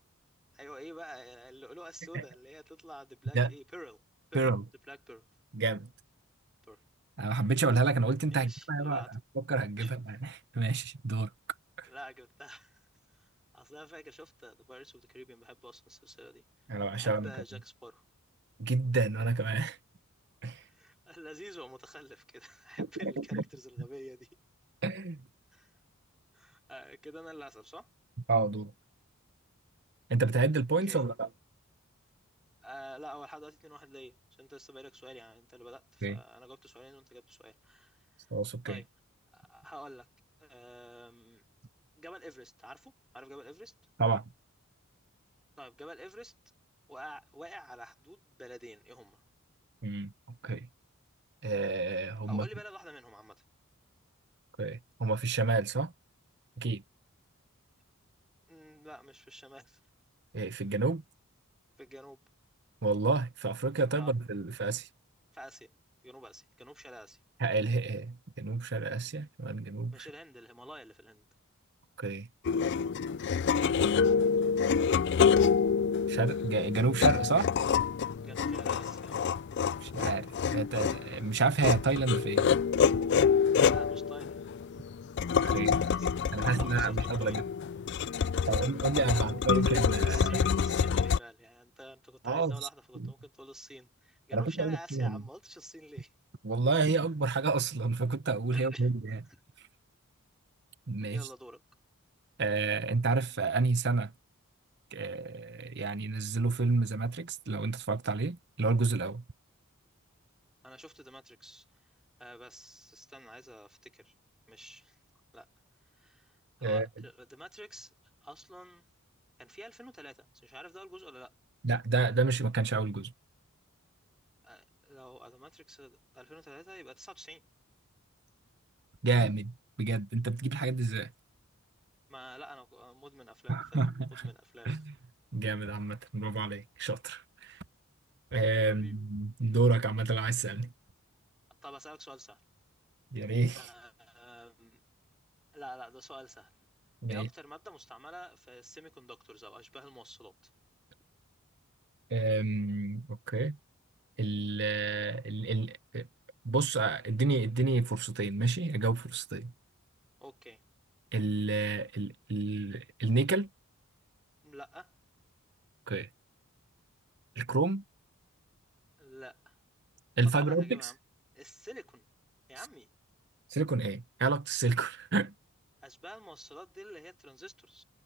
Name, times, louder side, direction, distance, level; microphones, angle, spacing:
voice 1, 0.5-4.0 4.3-4.5 4.9-5.2 6.7-6.8 8.3-9.1 9.8-9.9 11.9-12.8 13.2-16.4 16.7-18.0 20.7-24.3 25.5-25.7 26.3-27.9 30.9-31.0 32.6-38.0 38.7-38.8 39.3-40.1 40.4-41.4 42.0-43.7 45.6-46.3 46.9-49.2 52.3-53.4 58.5-59.8 61.8-62.2 63.9-64.1 65.3-65.7 66.0-67.2 69.9-71.3 78.2-79.3 83.5-84.4 85.5-87.4 88.3-89.3 90.0-96.1 98.5-98.9 99.5-99.6 101.0-101.6 110.6-111.6 112.2-114.1 114.5-115.0 115.3-115.5 115.9-117.9 118.2-118.8 119.4-121.3 124.4-127.4 132.1-133.8 134.2-134.8 138.6-138.9 141.6-142.4 143.5-144.8 145.5-146.5 147.1-150.3 160.2-160.6 164.4-164.9 169.0-169.5 170.3-171.0 171.3-172.0 172.5-172.9 175.8-177.8, equal, 5° right, 3.3 m, -50 dB
voice 2, 5.5-5.9 7.2-9.0 9.3-11.3 11.8-11.9 16.7-17.3 18.6-19.8 20.4-20.6 22.8-23.4 23.8-23.9 24.8-25.2 28.3-28.7 30.1-31.3 36.0-36.2 38.3-38.8 44.0-44.2 49.8-50.7 51.4-52.5 54.6-55.9 56.6-56.8 60.3-61.0 62.8-64.9 67.4-70.1 72.0-72.3 76.1-77.5 79.8-82.5 85.5-85.7 86.3-87.4 88.5-90.4 92.2-92.7 93.0-93.1 94.3-95.2 96.4-99.2 100.9-101.3 102.4-104.1 104.9-109.2 116.6-117.0 121.6-123.1 129.0-131.1 133.5-134.3 134.6-134.9 135.3-137.6 138.3-140.7 143.1-143.7 147.0-147.3 152.1-153.6 154.2-156.1 156.4-159.5 161.1-163.5 165.9-166.1 167.4-167.8 170.2-170.9 173.5-175.3, right 3 dB, 55° right, 0.9 m, -30 dB
sound 1, 72.4-91.2, left 6 dB, 55° left, 0.4 m, -27 dB
head